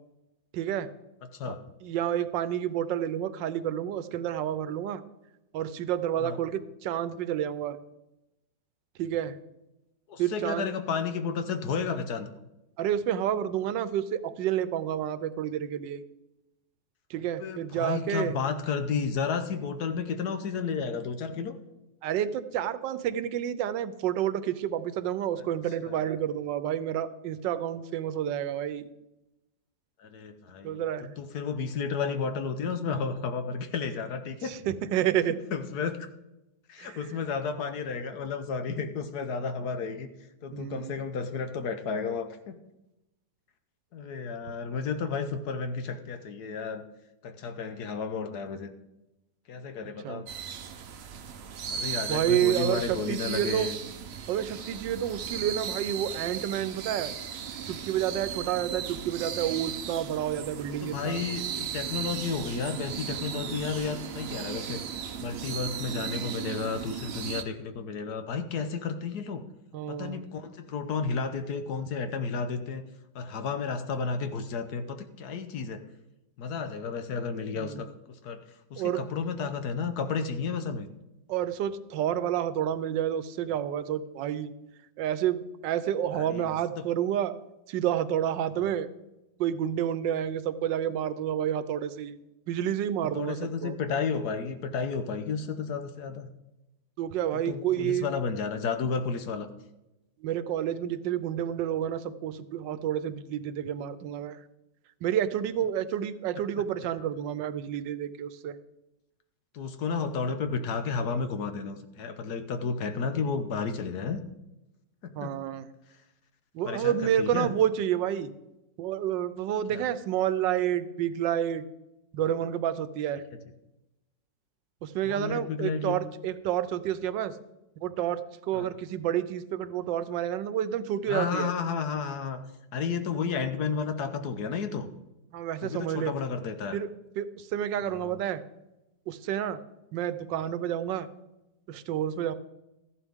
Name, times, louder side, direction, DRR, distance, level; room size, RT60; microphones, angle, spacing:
voice 1, 0.5-0.9 1.5-1.6 1.8-5.0 5.5-7.8 9.0-9.4 10.2-10.7 12.8-16.0 17.1-18.4 22.0-28.9 30.6-31.1 34.4-35.4 36.8-37.2 40.5-41.0 50.0-50.2 52.1-53.7 54.3-57.1 57.6-61.2 69.7-70.2 77.6-77.8 78.8-79.0 81.3-84.5 85.0-87.3 87.7-88.9 89.4-92.1 92.5-93.4 93.6-93.7 97.0-98.1 100.2-104.4 105.0-108.6 115.2-115.7 116.5-118.3 118.8-121.6 122.1-123.2 124.8-127.3 127.8-128.2 128.5-131.5 135.3-136.1 136.7-136.9 137.2-138.4 139.1-139.6 139.9-141.1 141.7-142.3, right 10 dB, 85° right, 14 dB, 1.3 m, -29 dB
voice 2, 10.1-12.3 17.4-21.6 25.4-25.5 25.8-26.2 30.0-34.5 35.5-36.1 36.7-40.1 40.4-42.6 43.9-46.8 47.2-48.7 49.5-50.3 51.7-53.8 60.6-64.8 65.2-69.4 69.9-72.8 73.1-75.8 76.4-78.4 78.7-80.9 86.1-86.9 88.6-88.8 93.1-96.3 97.3-99.5 109.5-114.2 115.0-115.3 116.6-117.5 119.7-119.9 125.0-126.0 128.5-128.7 131.1-132.4 132.7-134.9 135.6-136.8 137.8-138.2, left 5 dB, 65° left, 8 dB, 1.3 m, -32 dB
sound 1, 50.3-67.4, right 8 dB, 65° right, 0.6 m, -36 dB
14.0 x 11.5 x 3.6 m, 0.94 s
omnidirectional pair, 1.9 m